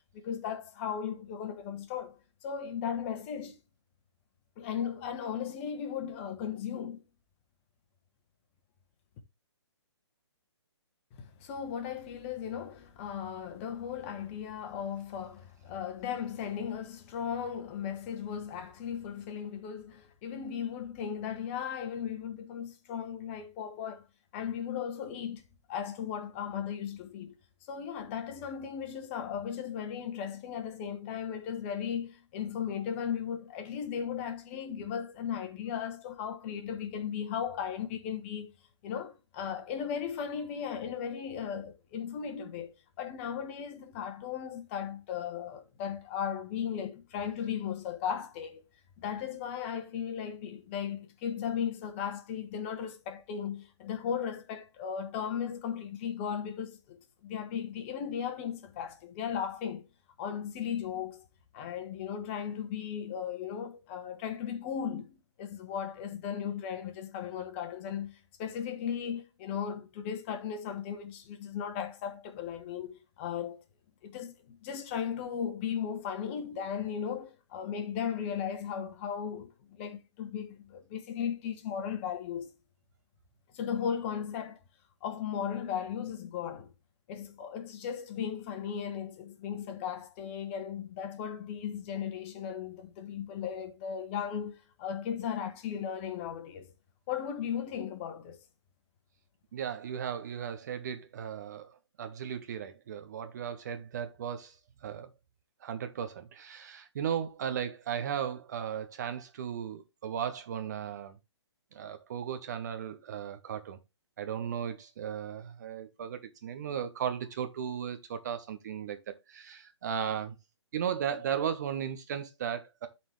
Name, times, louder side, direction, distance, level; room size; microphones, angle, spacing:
voice 1, 0.1-3.6 4.6-7.0 11.1-24.1 24.3-25.4 25.7-27.3 27.7-38.5 38.8-48.6 49.0-59.9 60.2-61.3 61.5-73.6 74.0-82.5 83.5-84.6 85.0-86.7 87.1-96.7 97.1-98.4, left 8 dB, 25° left, 1.4 m, -36 dB
voice 2, 99.5-101.7 102.0-104.5 104.8-105.1 105.6-111.2 111.7-113.8 114.2-120.3 120.7-122.9, right 8 dB, 40° right, 1.0 m, -36 dB
12.5 x 4.3 x 3.2 m
figure-of-eight pair, 130°, 15 cm